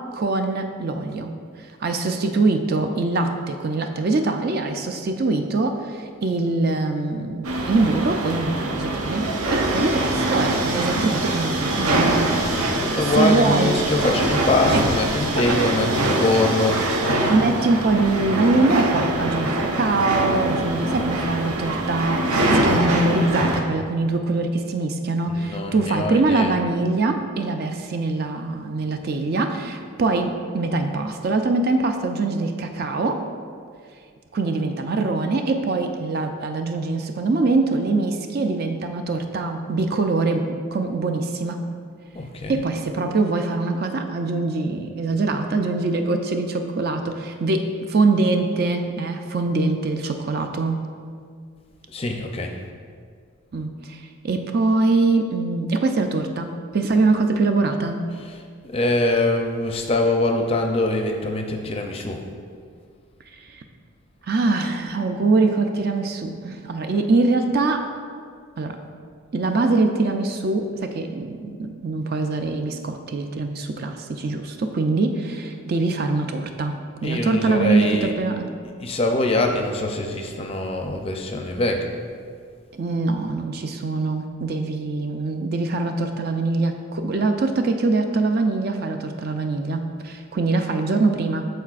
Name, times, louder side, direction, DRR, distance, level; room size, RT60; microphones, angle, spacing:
voice 1, 0.1-1.3 1.6-12.3 13.2-13.9 14.7-14.9 15.4-15.6 17.3-33.3 34.3-41.6 42.5-50.8 53.5-58.0 63.3-63.6 64.3-67.9 68.6-68.8 69.3-78.5 82.7-91.5, right 3 dB, 45° right, 5 dB, 0.4 m, -23 dB
sound 1, 7.4-23.6, right 1 dB, 85° right, 0.7 m, -23 dB
voice 2, 12.8-16.8 25.3-26.6 42.1-42.6 51.9-52.5 58.1-58.4 58.6-62.2 77.0-78.1 78.8-81.9, left 2 dB, 25° left, 3 dB, 0.5 m, -23 dB
12.0 x 4.1 x 2.4 m, 2.1 s
head